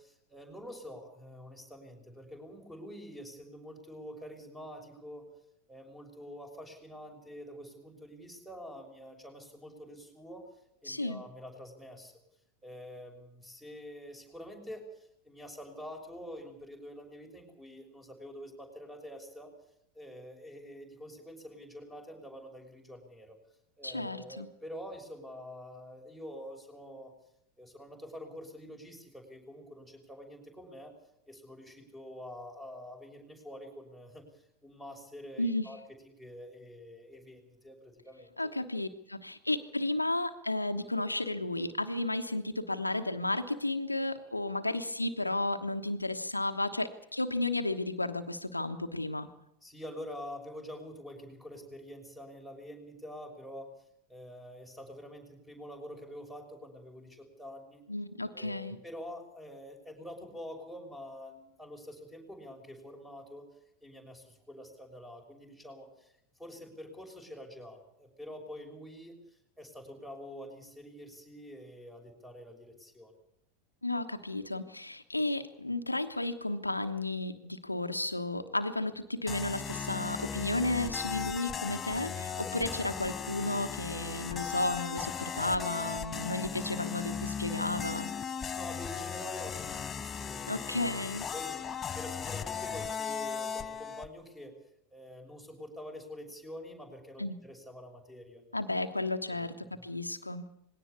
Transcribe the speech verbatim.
Ehm, non lo so, ehm, onestamente, perché comunque lui essendo molto carismatico, è molto affascinante da questo punto di vista, mi ha ci ha messo molto del suo e mi ha me Sì. l'ha trasmesso. Ehm, se sicuramente mi ha salvato in un periodo della mia vita in cui non sapevo dove sbattere la testa, ehm, e e di conseguenza le mie giornate andavano dal grigio al nero. Certo. Ehm, però insomma io sono ehm, sono andato a fare un corso di logistica che comunque non c'entrava niente con me e sono riuscito a a venirne fuori con un master in Mh. marketing e e vendite Ho praticamente. capito. E prima, ehm, di conoscere lui, avevi mai sentito parlare del marketing o magari sì, però non ti interessava? Cioè, che opinioni avevi riguardo a questo campo prima? Sì, allora avevo già avuto qualche piccola esperienza nella vendita, però, ehm, è stato veramente il primo lavoro che avevo fatto quando avevo diciott anni, Mh, ehm, okay. però, ehm, è durato poco, ma allo stesso tempo mi ha anche formato e mi ha messo su quella strada là. Quindi diciamo, forse il percorso c'era già, ehm, però poi lui è stato bravo ad inserirsi e a dettare la direzione. Ho capito. E, mhmm, tra i tuoi compagni di corso avevano tutti più o meno la stessa opinione su lui come te? Oppure c'era qualcuno che ti guardava, ti criticava, a cui invece andava più spiegata? No, beh, in generale era compreensibile. Okay. Poi c'era sicuramente qualche qualche compagno che, ehm, non sopportava le sue lezioni, ma perché non gli Mh. interessava la materia. Vabbè, quello certo, capisco.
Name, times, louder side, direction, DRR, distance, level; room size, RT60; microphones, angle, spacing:
voice 1, 0.0-5.3 5.7-10.5 10.8-12.1 12.6-19.5 19.9-23.3 23.8-27.1 27.6-30.9 31.3-35.8 36.1-38.5 49.6-53.7 54.1-57.8 58.3-63.5 63.8-66.1 66.4-73.1 88.5-91.6 91.9-94.6 94.9-98.4 99.3-99.9, equal, 5° right, 4 dB, 6.2 m, -47 dB
voice 2, 10.9-11.2 23.8-24.5 35.4-35.8 38.4-49.3 57.9-58.8 73.8-88.1 90.5-91.3 97.2-97.4 98.5-99.6 99.8-100.5, left 2 dB, 90° left, 7 dB, 1.2 m, -33 dB
sound 1, 79.3-94.1, left 7 dB, 25° left, 0.9 m, -37 dB
20.5 x 17.5 x 8.4 m, 0.75 s
figure-of-eight pair, 85°, 0 cm